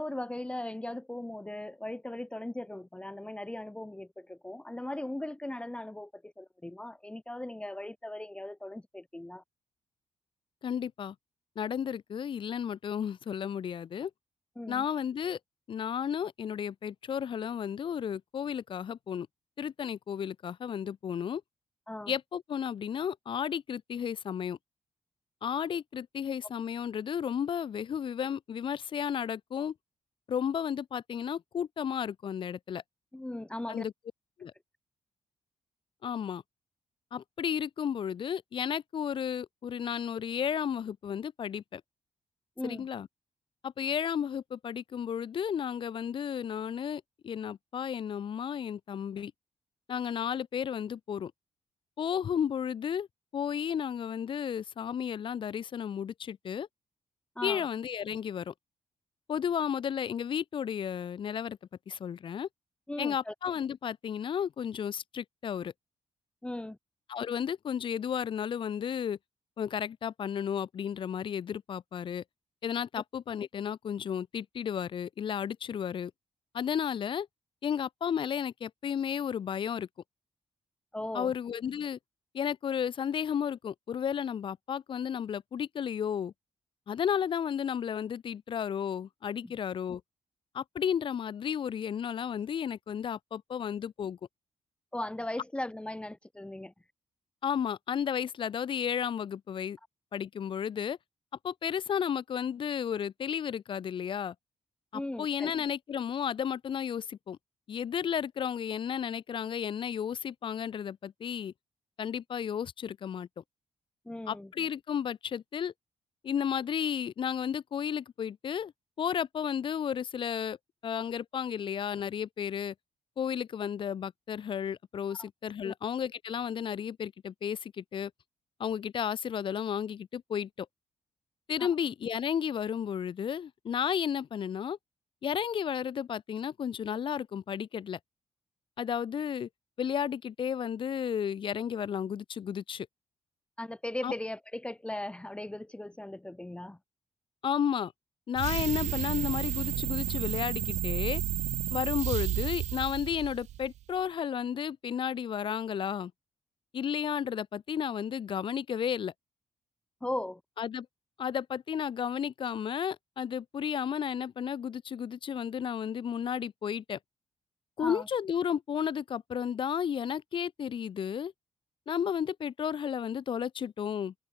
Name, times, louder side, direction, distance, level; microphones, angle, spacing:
voice 1, 0.0-9.4 14.6-14.8 21.9-22.1 33.1-33.8 42.6-42.9 57.3-57.6 62.9-63.3 66.4-66.8 80.9-81.3 89.4-89.5 94.9-96.7 104.9-105.5 114.0-114.5 125.6-125.7 131.6-131.7 143.6-146.8 151.7-151.8 160.0-160.4 167.8-168.1, left 1 dB, 10° left, 1.5 m, -38 dB
voice 2, 10.6-11.2 11.6-14.1 14.7-15.4 15.7-19.3 19.6-21.4 22.1-24.6 25.4-29.7 30.3-32.8 33.7-33.9 34.4-34.5 36.0-36.4 37.1-41.8 42.6-43.1 43.6-49.3 49.9-51.3 52.0-53.1 53.3-56.7 57.4-58.5 59.3-61.6 61.9-62.5 63.0-65.7 67.1-69.2 69.6-72.2 72.6-76.1 76.5-77.3 77.6-79.9 81.1-82.0 82.3-86.3 86.9-90.0 90.5-94.2 97.4-99.8 100.1-101.0 101.4-104.3 105.2-107.4 107.7-111.5 112.0-113.4 114.3-115.7 116.2-118.7 119.0-120.6 120.8-122.7 123.2-128.1 128.6-130.7 131.5-134.8 135.2-138.0 138.8-139.5 139.8-142.9 144.0-144.1 147.4-147.9 148.3-151.2 151.7-156.1 156.7-159.1 160.6-160.9 161.2-167.0 167.8-171.3 171.9-174.1, left 8 dB, 45° left, 0.4 m, -33 dB
sound 1, 148.3-153.8, right 13 dB, 85° right, 0.4 m, -32 dB
cardioid pair, 125°, 11 cm